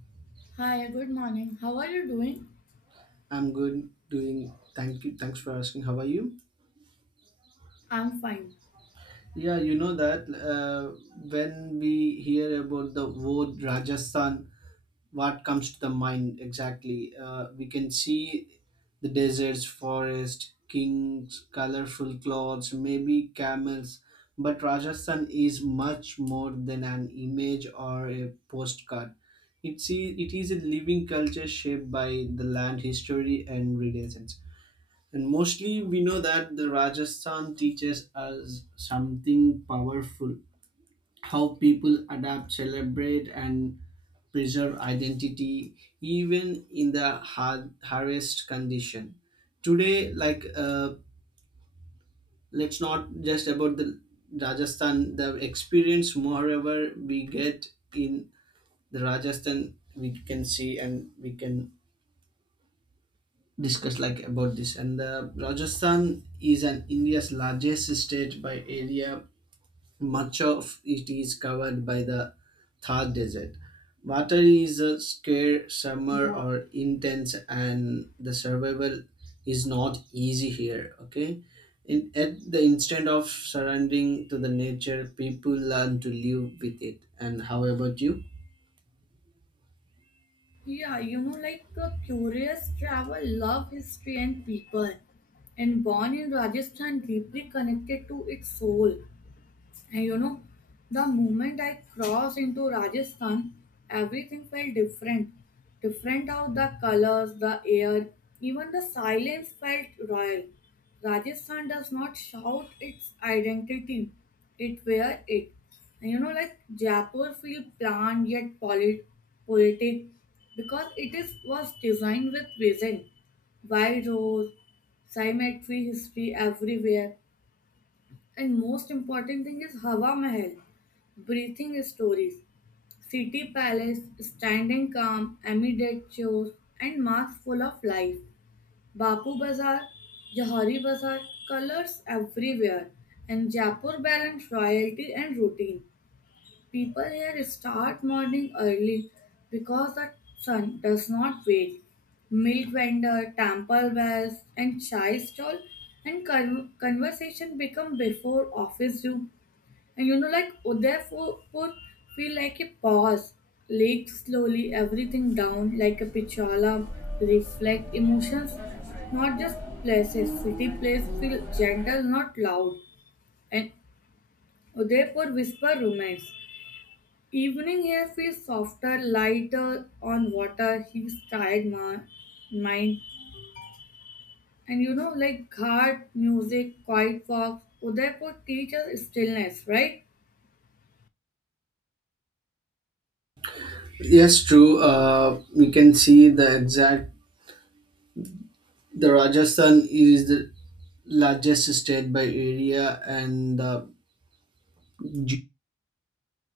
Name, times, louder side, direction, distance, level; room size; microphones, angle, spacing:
voice 1, 0.6-2.4 7.9-8.5 76.1-76.4 90.7-95.0 95.6-99.1 99.9-100.4 100.9-103.5 103.9-105.3 105.8-108.1 108.4-110.5 111.0-112.9 113.2-114.1 114.6-115.5 116.0-119.0 119.5-120.1 120.6-123.0 123.7-124.5 125.2-127.1 128.4-130.6 131.3-132.4 133.1-136.5 136.8-138.3 138.9-142.9 143.3-145.8 146.7-149.1 149.5-150.1 150.4-151.8 152.3-159.3 160.0-163.3 163.7-166.9 167.2-168.5 169.1-169.6 169.8-172.9 173.5-173.7 174.7-176.8 177.3-183.8 184.0-184.2 184.7-190.0, left 4 dB, 45° left, 0.4 m, -28 dB
voice 2, 3.3-6.4 9.1-14.5 15.1-18.4 19.0-20.4 20.7-24.0 24.4-29.1 29.6-34.3 35.1-40.4 41.2-43.7 44.3-45.7 46.0-49.1 49.6-51.0 52.5-54.0 54.3-57.6 57.9-58.2 58.9-59.7 60.0-61.7 63.6-69.2 70.0-72.3 72.8-73.5 74.0-79.0 79.5-81.4 81.9-86.9 87.2-88.2 193.4-197.1 198.2-198.4 198.9-200.5 201.1-203.9 205.0-205.4, right 3 dB, 25° right, 0.5 m, -25 dB
sound 1, 164.6-172.0, equal, 10° left, 1.3 m, -36 dB
2.8 x 2.5 x 4.3 m
head